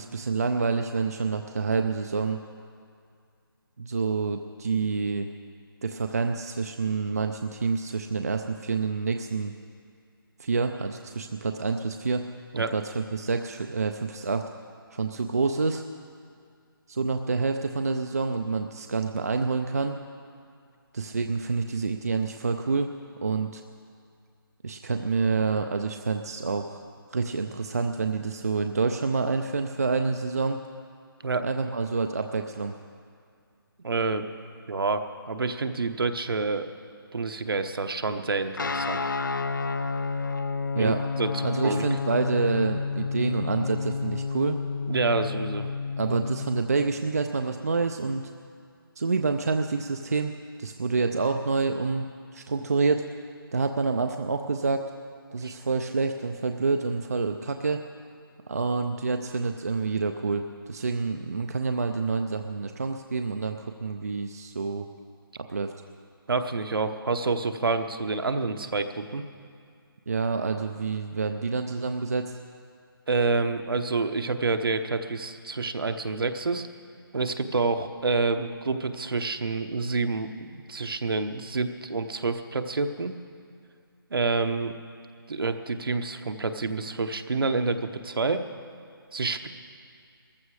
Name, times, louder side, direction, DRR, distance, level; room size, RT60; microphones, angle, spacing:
voice 1, 0.0-2.4 3.8-5.3 5.8-9.5 10.4-12.3 12.5-14.5 14.9-15.8 16.9-20.0 20.9-22.9 23.2-23.6 24.6-26.8 27.1-30.6 31.4-32.7 40.7-41.0 41.4-44.6 46.0-48.3 49.0-53.0 53.5-54.8 55.3-57.8 58.5-64.9 65.5-65.7 70.1-72.4, right 4 dB, 40° right, 6 dB, 0.5 m, -27 dB
voice 2, 33.8-34.3 34.7-36.7 37.1-39.0 40.8-40.9 41.2-41.8 44.9-45.7 55.4-55.5 66.3-69.2 73.1-76.7 77.1-83.1 84.1-84.7 85.3-88.5 89.1-89.5, right 3 dB, 70° right, 8 dB, 1.0 m, -28 dB
Guitar, 38.6-46.6, left 4 dB, 55° left, 0.7 m, -30 dB
19.0 x 14.5 x 4.8 m, 2.3 s
hypercardioid pair, 180°, 12 cm